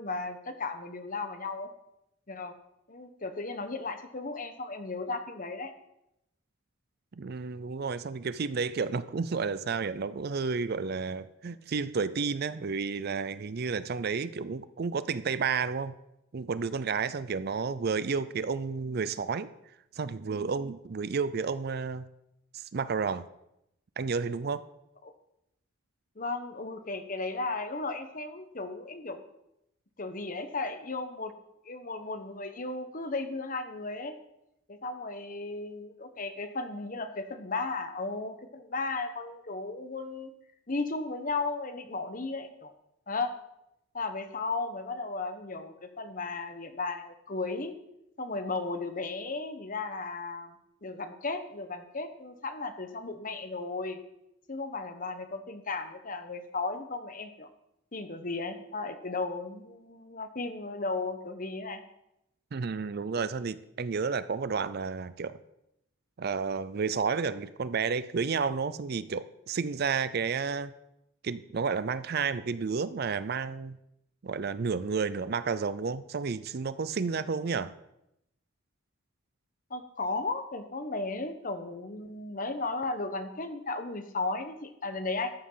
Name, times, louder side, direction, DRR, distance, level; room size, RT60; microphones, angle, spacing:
voice 1, 0.0-1.7 2.3-2.5 2.9-5.7 25.0-25.1 26.2-29.2 30.0-31.3 31.6-34.1 34.7-40.3 40.7-42.7 43.1-43.3 43.9-47.8 48.2-50.6 50.8-54.0 54.5-57.5 57.9-61.8 79.7-85.3, left 3 dB, 40° left, 8 dB, 1.1 m, -35 dB
voice 2, 7.1-15.9 16.3-19.5 19.9-22.1 22.5-23.3 24.0-24.6 62.5-65.4 66.2-70.7 71.2-73.8 74.2-77.7, right 5 dB, 50° right, 15 dB, 0.4 m, -31 dB
13.5 x 7.3 x 5.6 m, 0.83 s
head